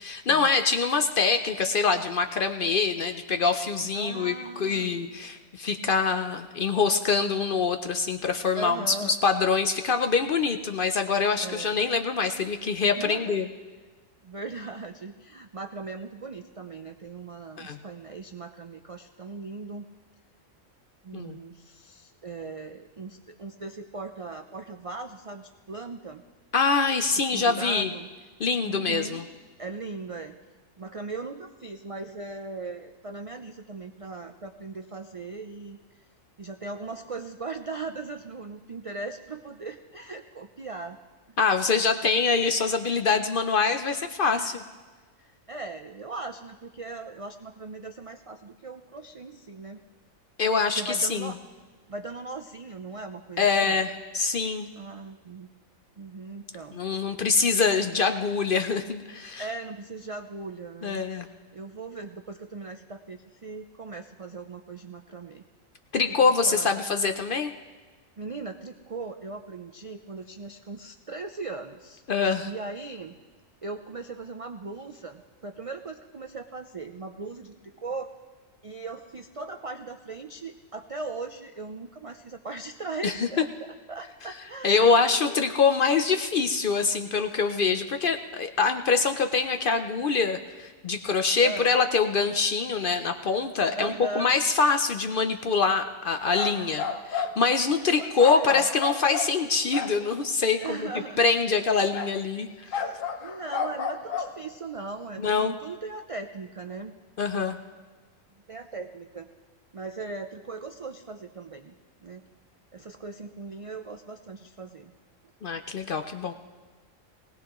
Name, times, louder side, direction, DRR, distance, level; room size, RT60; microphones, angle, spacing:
voice 1, 0.0-9.0 9.2-13.5 17.6-17.8 21.1-21.4 26.5-27.9 28.4-29.2 41.4-44.6 50.4-51.3 53.4-54.7 56.7-59.5 60.8-61.3 65.9-67.5 72.1-72.5 83.0-83.3 84.6-100.9 101.2-102.8 105.2-105.5 107.2-107.6 115.4-116.3, left 5 dB, 55° left, 7 dB, 0.6 m, -24 dB
voice 2, 3.9-5.1 8.5-9.2 11.4-11.8 12.9-13.4 14.2-19.9 21.0-26.2 27.3-28.1 28.6-29.3 29.6-30.4 30.8-35.8 36.4-41.0 41.3-41.4 44.3-44.6 45.5-49.8 50.7-51.4 51.9-53.9 54.8-55.5 56.0-56.8 57.5-57.6 59.4-61.0 61.5-65.4 66.2-66.8 68.2-72.0 72.4-73.2 73.6-78.1 78.6-83.5 83.9-85.6 91.4-91.7 93.7-94.4 96.7-97.4 97.8-98.7 100.6-101.2 103.2-107.0 108.5-109.3 109.7-111.8 112.0-112.2 112.7-114.9, right 3 dB, 60° right, 6 dB, 0.3 m, -39 dB
sound 1, 96.3-97.4 98.2-100.1 101.9-102.2 102.7-104.4, left 6 dB, 75° left, 1.3 m, -32 dB
20.0 x 17.5 x 3.0 m, 1.4 s
omnidirectional pair, 1.4 m